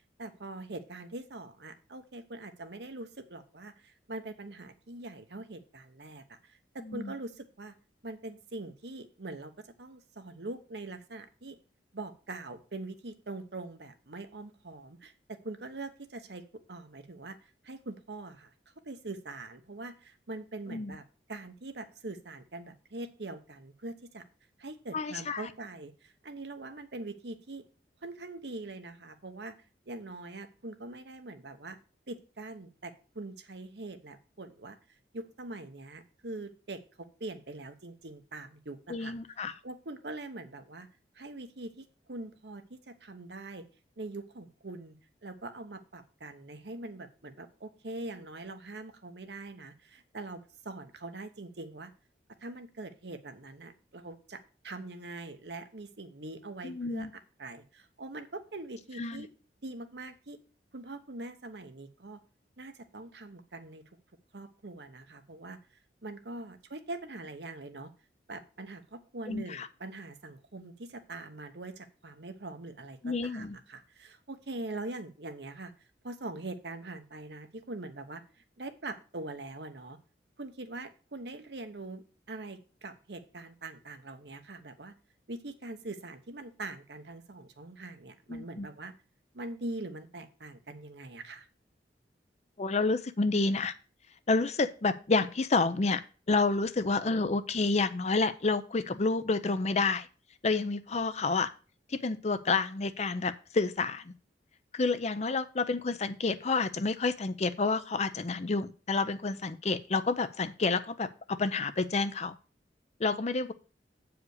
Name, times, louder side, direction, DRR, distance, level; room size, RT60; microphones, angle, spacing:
voice 1, 0.2-7.7 8.0-9.5 9.8-11.6 11.9-16.4 16.7-18.5 18.8-21.0 21.3-24.2 24.6-27.6 28.0-29.5 29.9-31.8 32.1-34.8 35.1-36.8 37.2-39.1 39.6-40.9 41.1-43.6 44.0-45.0 45.2-51.9 52.4-57.1 57.4-59.3 59.6-60.4 60.7-62.2 62.6-63.8 64.3-65.6 66.0-67.9 68.3-75.7 76.0-78.2 78.6-80.0 80.4-84.9 85.3-88.9 89.3-91.5, right 2 dB, 70° right, 8 dB, 1.1 m, -43 dB
voice 2, 6.8-7.1 20.7-21.0 24.9-25.5 38.9-39.5 56.6-57.1 59.0-59.3 69.3-69.7 73.0-73.6 88.3-88.7 92.6-93.7 94.3-96.0 96.3-100.1 100.4-101.5 101.9-104.1 104.7-112.4 113.0-113.5, left 3 dB, 40° left, 12 dB, 0.6 m, -29 dB
8.3 x 4.9 x 6.4 m, 0.35 s
head